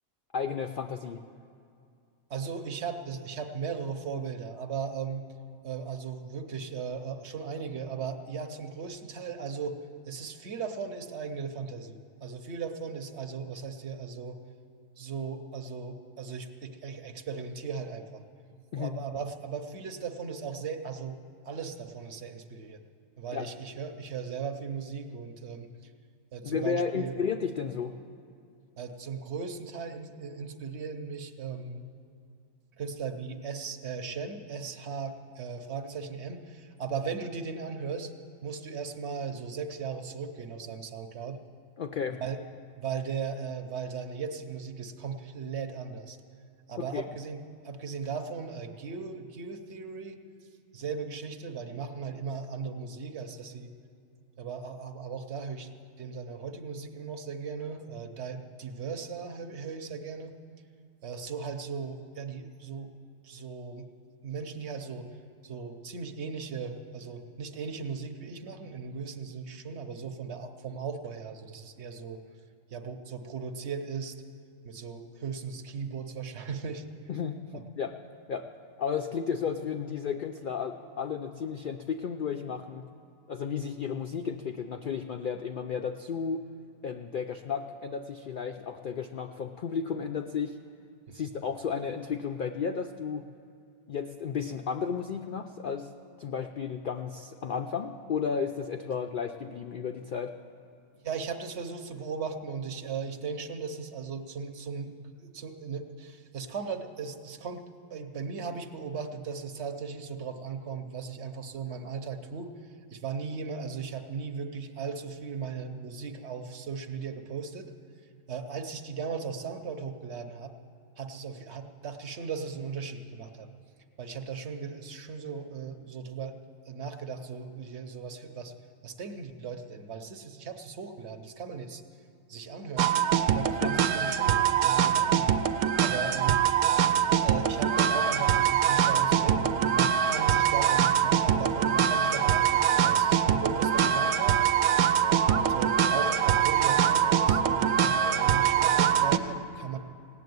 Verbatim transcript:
eigene Fantasie? Also ich habe ich hab mehrere Vorbilder, aber ähm, äh, also wirklich äh, äh, schon einige, aber ja, zum größten Teil, also es ist viel davon ist eigene Fantasie. Also viel davon ist, also, was heißt hier, also so, also, also ich, ich, ich experimentiere halt einfach. Aber, Mhm. aber, aber vieles davon ist auch sehr, also alles davon ist sehr inspiriert. Weil ich, Ja. ich höre ich hör selber viel Musik und ähm, äh, zum Wer, wer Beispiel. inspiriert dich denn so? Äh, zum größten Teil in- inspirieren mich ähm, Künstler wie S. Äh, Shem, S H äh, Fragezeichen M. Aber wenn du dir den anhörst, musst du erstmal so sechs Jahre zurückgehen auf seinem Soundcloud, Okay, weil, weil, der, äh, weil seine jetzige Musik ist komplett anders. Aber okay. abgesehen, abgesehen davon, äh, Geo, Geotheory, selbe Geschichte, weil die machen halt immer andere Musik, als dass sie. Aber, aber, aber auch da höre ich dem seine heutige Musik immer noch sehr gerne. Äh, Di- Diversa höre hör ich sehr gerne. Äh, so halt so, ja, die, so, so Menschen, die halt so, so ziemlich ähnliche, also nicht ähnliche Musik wie ich machen, in einem gewissen Sinn schon, aber so von der, vom Aufbau her, also dass es eher so, ja, bo- so produziert ist, mit so höchstens Keyboards wahrscheinlich. Aber, Ja, ja. Aber es klingt ja so, als würden diese Künstler all- alle eine ziemliche Entwicklung durchmachen. Also wie sich ihre Musik entwickelt. Natürlich, man lernt immer mehr dazu. Ähm, der Geschmack ändert sich vielleicht, auch der Geschmack vom Publikum ändert sich. Siehst du auch so eine Entwicklung bei dir, dass du jetzt ein bisschen andere Musik machst als zum Beispiel ganz am Anfang? Oder ist das etwa gleich geblieben über die Zeit? ja, ich habe das versucht zu beobachten und ich, äh, ich denke schon, dass es also zum, zum, zum ne, es kommt halt, es, es kommt, bei, bei mir habe ich beobachtet, dass es tatsächlich so drauf ankommt, was ich einfach so in meinem Alltag tue. Ich war nie jemand, also ich habe nie wirklich allzu viel meine Musik auf Social Media gepostet. Äh, als ich die damals auf Soundcloud hochgeladen habe, hat es auf, hat, dachte ich schon, dass es einen Unterschied gemacht hat. Weil ich habe da schon, ge- schon so, äh, so drüber nachgedacht, so, hier, so was, was, was denken die Leute denn? Weil es ist jetzt, ich habe es hochgeladen, das kann man jetzt sich anhören und dann kann man sich dann schon was denken. Aber ähm, äh, ich habe dann auch einfach versucht, mich daran zu erinnern und man kann sich daran, man kann davon, man kann sich daran ablenken, weil es ist unbewusst auf jeden Fall. Und ähm, auch, obwohl du das anhörst und die Musik eigentlich komplett geil kann, kann man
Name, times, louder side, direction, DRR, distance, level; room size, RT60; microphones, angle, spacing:
voice 1, 0.3-1.2 18.7-19.0 23.3-23.5 26.4-27.9 41.8-42.2 46.8-47.0 77.1-77.9 78.3-78.5 78.8-82.8 83.3-86.4 86.8-90.6 91.1-93.3 93.9-95.9 96.2-100.3 133.6-133.8, left 6 dB, 70° left, 6 dB, 0.4 m, -33 dB
voice 2, 2.3-5.3 5.6-9.8 10.1-14.4 15.0-18.2 18.7-22.8 23.2-25.9 26.3-27.1 28.8-31.9 32.8-38.1 38.4-41.4 42.1-42.4 42.8-46.2 46.7-47.4 47.6-50.2 50.7-53.7 54.4-60.4 61.0-62.9 63.2-63.9 64.2-65.2 65.4-72.2 72.7-74.2 74.6-76.8 77.5-77.6 91.1-91.2 101.0-107.6 107.9-112.5 112.9-117.7 118.3-120.5 121.0-123.5 124.0-126.4 126.7-128.5 128.8-131.8 132.3-133.0 133.3-135.3 135.8-136.5 137.2-144.4 145.3-149.8, right 6 dB, 55° right, 7 dB, 1.0 m, -37 dB
sound 1, 132.8-149.2, right 9 dB, 90° right, 1.1 m, -24 dB
17.0 x 7.6 x 9.4 m, 2.5 s
omnidirectional pair, 1.5 m